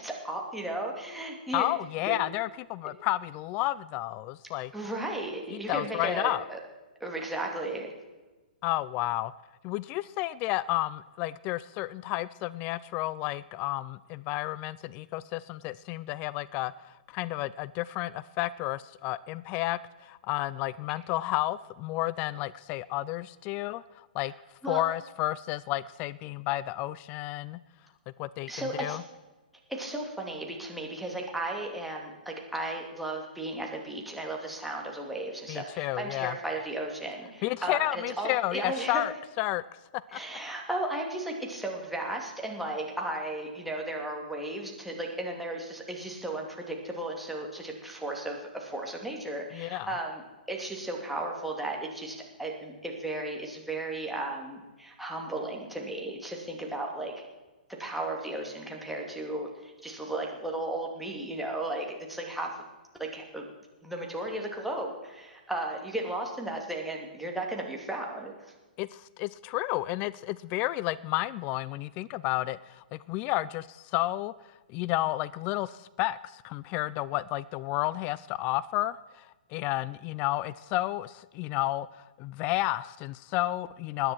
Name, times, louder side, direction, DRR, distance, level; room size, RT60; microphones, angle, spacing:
voice 1, 0.0-1.7 2.1-2.2 4.7-6.6 7.0-7.9 24.6-24.8 28.5-29.0 29.7-39.0 40.1-50.2 50.5-57.2 57.8-62.5 63.0-63.5 63.8-68.5, right 1 dB, ahead, -1 dB, 2.7 m, -35 dB
voice 2, 1.5-4.7 5.5-6.4 8.6-9.3 9.6-24.3 24.7-27.6 28.2-29.0 35.5-36.4 37.4-39.1 39.4-39.6 40.1-40.2 49.5-49.9 68.8-74.3 74.7-81.9 82.2-84.1, left 17 dB, 30° left, 20 dB, 0.4 m, -31 dB
20.5 x 9.8 x 4.5 m, 1.2 s
figure-of-eight pair, 120°, 5 cm